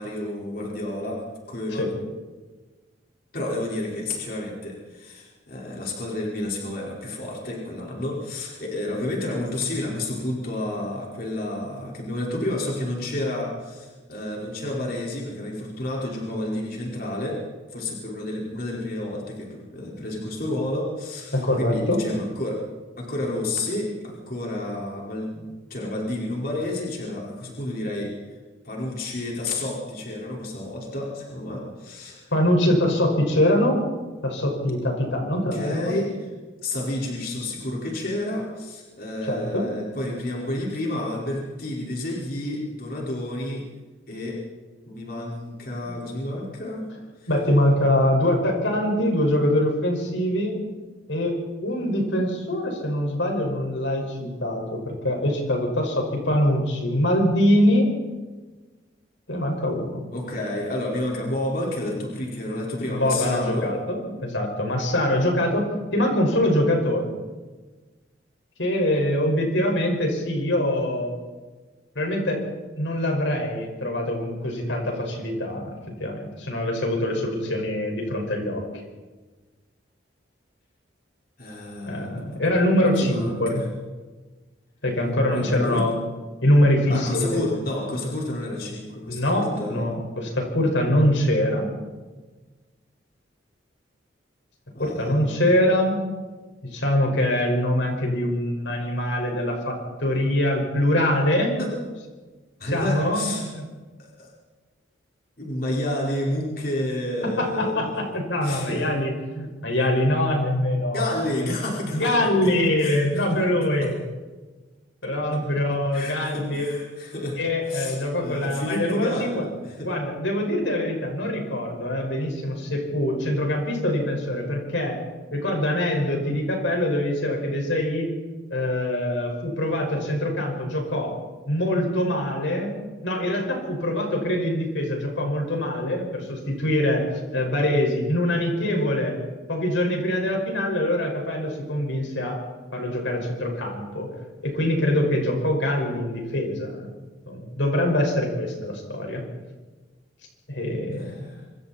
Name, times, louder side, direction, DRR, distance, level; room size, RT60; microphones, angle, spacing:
voice 1, 0.0-1.9 3.3-22.7 23.0-25.4 25.7-28.1 28.6-32.3 35.5-36.2 36.6-43.7 44.1-44.4 44.8-46.9 47.2-47.3 48.1-48.3 60.1-63.8 81.4-82.4 82.7-83.7 85.3-85.9 86.9-90.0 94.7-95.4 101.6-101.8 102.6-103.5 104.0-104.3 105.4-108.1 108.4-108.9 110.9-112.2 112.4-112.5 112.8-113.0 113.8-113.9 115.3-115.4 115.9-119.9 151.0-151.4, left 1 dB, 50° left, -3 dB, 5.0 m, -30 dB
voice 2, 21.3-22.0 32.3-33.8 34.2-35.9 39.2-39.7 45.6-46.0 47.3-50.6 51.1-51.3 51.6-57.9 59.3-60.0 62.9-65.7 65.9-67.1 68.6-71.1 72.0-72.4 72.8-78.6 81.9-83.6 84.8-86.0 86.4-87.5 89.1-91.7 94.8-95.9 96.7-101.6 102.7-103.6 107.2-111.1 111.9-114.0 115.0-116.7 117.4-119.4 119.8-125.0 125.3-128.1 128.5-131.1 131.5-132.7 133.0-139.2 139.5-142.4 142.7-144.1 144.4-146.9 147.3-149.2 150.5-151.2, left 1 dB, 75° left, 2 dB, 5.6 m, -24 dB
26.0 x 25.5 x 4.4 m, 1.3 s
head